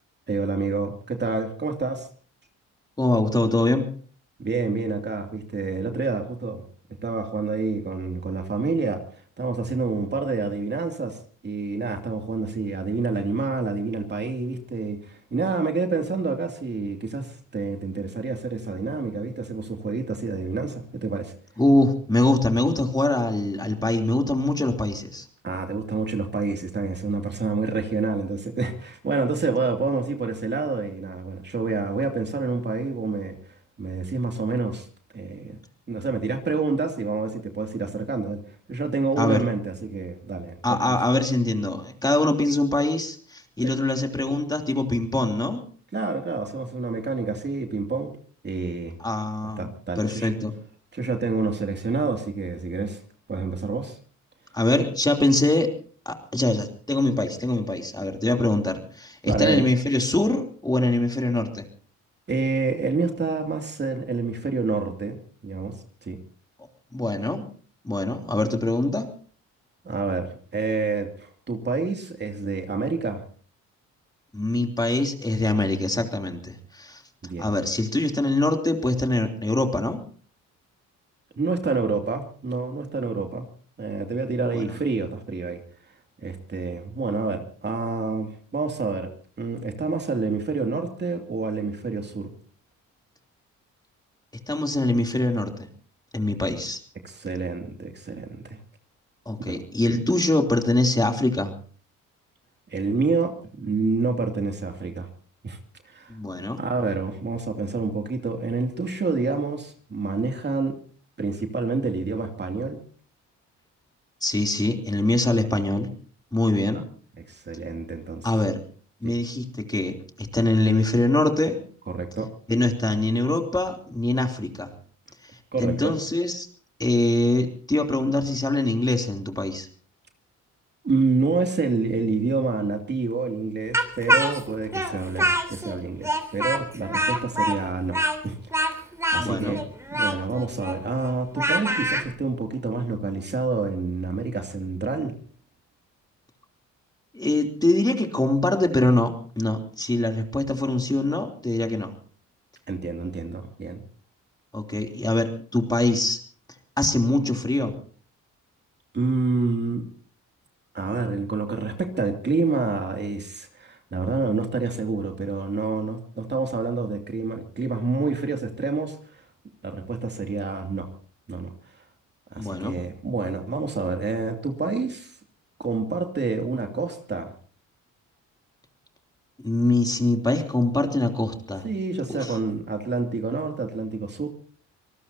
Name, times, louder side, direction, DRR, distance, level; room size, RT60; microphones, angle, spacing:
voice 1, 0.3-2.1 4.4-6.6 7.0-9.0 9.4-11.2 11.4-21.3 25.4-33.4 33.8-34.9 35.1-35.6 35.9-38.4 38.7-41.0 43.6-43.7 45.9-48.1 48.4-49.0 49.6-50.3 50.9-53.0 53.3-54.0 59.2-59.7 62.3-65.2 65.4-65.7 66.0-66.2 69.8-73.2 77.2-77.5 81.4-83.4 83.8-85.6 86.2-89.1 89.4-92.3 97.0-98.6 99.5-99.6 102.7-105.1 105.4-105.6 105.9-106.2 106.6-110.7 111.2-112.8 117.2-118.3 119.0-119.1 121.9-122.3 125.5-125.9 130.8-138.0 138.2-139.6 139.9-145.1 152.7-153.8 158.9-159.8 160.7-169.2 169.6-170.9 171.3-171.5 172.3-175.1 175.6-177.3 181.6-184.3, right 4 dB, 35° right, 5 dB, 2.6 m, -28 dB
voice 2, 3.0-3.9 21.6-25.3 39.2-39.5 40.6-45.6 49.0-49.7 50.0-50.5 54.5-55.7 56.0-61.7 66.9-67.4 67.8-69.1 74.3-77.0 77.4-80.0 84.5-84.8 94.5-95.7 96.1-96.8 99.2-101.5 106.1-106.6 114.2-115.9 116.3-116.8 118.2-118.6 119.0-121.6 122.5-124.7 125.5-126.5 126.8-129.7 139.2-139.6 147.1-151.9 154.5-156.2 156.8-157.7 172.4-172.8 179.4-181.6 182.1-182.4, left 2 dB, 15° left, 4 dB, 3.1 m, -24 dB
Speech, 133.7-135.8 136.0-142.1, right 1 dB, 10° right, 3.2 m, -25 dB
26.5 x 19.0 x 2.8 m, 0.43 s
cardioid pair, 90°, 30 cm